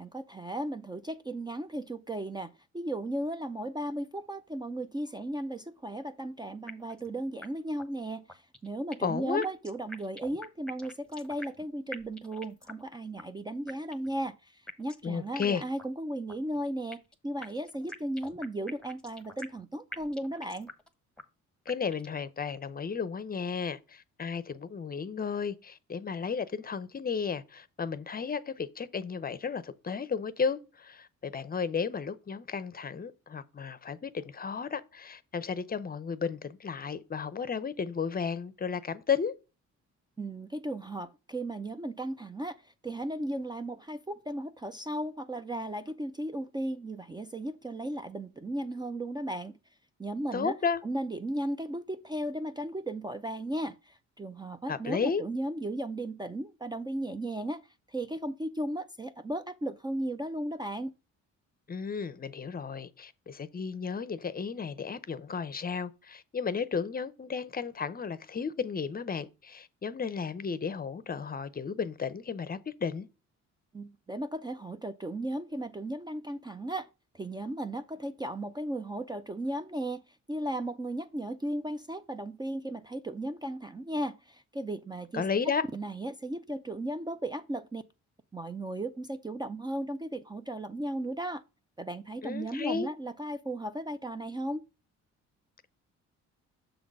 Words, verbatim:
Bạn có thể mình thử check-in ngắn theo chu kỳ nè. Ví dụ như á là mỗi ba mươi phút á, thì mọi người chia sẻ nhanh về sức khỏe và tâm trạng bằng vài từ đơn giản với nhau nè. Nếu mà trưởng Ổn quá. nhóm á, chủ động gợi ý á, thì mọi người sẽ coi đây là cái quy trình bình thường, không có ai ngại bị đánh giá đâu nha. Nhắc rằng á, là Ok. ai cũng có quyền nghỉ ngơi nè. Như vậy á, sẽ giúp cho nhóm mình giữ được an toàn và tinh thần tốt hơn luôn đó bạn. Cái này mình hoàn toàn đồng ý luôn á nha. Ai thì muốn nghỉ ngơi để mà lấy lại tinh thần chứ nè. Mà mình thấy á, cái việc check-in như vậy rất là thực tế luôn á chứ. Vậy bạn ơi, nếu mà lúc nhóm căng thẳng hoặc mà phải quyết định khó đó, làm sao để cho mọi người bình tĩnh lại và không có ra quyết định vội vàng rồi là cảm tính? Ừm, cái trường hợp khi mà nhóm mình căng thẳng á, thì hãy nên dừng lại một hai phút để mà hít thở sâu hoặc là rà lại cái tiêu chí ưu tiên, như vậy á, sẽ giúp cho lấy lại bình tĩnh nhanh hơn luôn đó bạn. Nhóm mình á, Tốt đó, cũng nên điểm nhanh các bước tiếp theo để mà tránh quyết định vội vàng nha. Trường hợp á, hợp nếu mà lý. trưởng nhóm giữ giọng điềm tĩnh và động viên nhẹ nhàng á, thì cái không khí chung á, sẽ bớt áp lực hơn nhiều đó luôn đó bạn. Ừm, mình hiểu rồi. Mình sẽ ghi nhớ những cái ý này để áp dụng coi làm sao. Nhưng mà nếu trưởng nhóm cũng đang căng thẳng hoặc là thiếu kinh nghiệm á bạn, nhóm nên làm gì để hỗ trợ họ giữ bình tĩnh khi mà ra quyết định? Ừm, để mà có thể hỗ trợ trưởng nhóm khi mà trưởng nhóm đang căng thẳng á, thì nhóm mình á, có thể chọn một cái người hỗ trợ trưởng nhóm nè, như là một người nhắc nhở chuyên quan sát và động viên khi mà thấy trưởng nhóm căng thẳng nha. Cái việc mà chia Có sẻ lý trách đó. nhiệm này á, sẽ giúp cho trưởng nhóm bớt bị áp lực nè. Mọi người á, cũng sẽ chủ động hơn trong cái việc hỗ trợ lẫn nhau nữa đó. Và bạn thấy trong Ừm, nhóm mình hay. á, là có ai phù hợp với vai trò này không?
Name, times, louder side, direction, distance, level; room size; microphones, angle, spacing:
voice 1, 0.0-20.7 40.2-49.5 50.0-50.5 50.8-60.9 73.7-76.9 77.1-80.0 80.3-85.2 85.7-87.8 88.3-91.4 91.8-94.6, right 1 dB, 15° right, 0.4 m, -36 dB
sound 1, 6.7-7.1 7.4-7.5 7.8-7.9 8.3-9.1 9.4-11.6 11.9-12.9 13.2-13.3 13.7-14.2 14.7-15.1 15.4-15.5 15.8-15.9 16.3-17.1 17.4-19.6 19.9-20.9 21.2-21.3 21.7-22.2, left 2 dB, 5° left, 1.0 m, -45 dB
voice 2, 9.0-9.5 15.0-15.6 21.7-39.4 50.3-50.8 54.7-55.2 61.7-73.1 85.1-85.6 92.2-92.9, left 6 dB, 30° left, 0.6 m, -33 dB
6.8 x 3.8 x 5.2 m
cardioid pair, 90°, 30 cm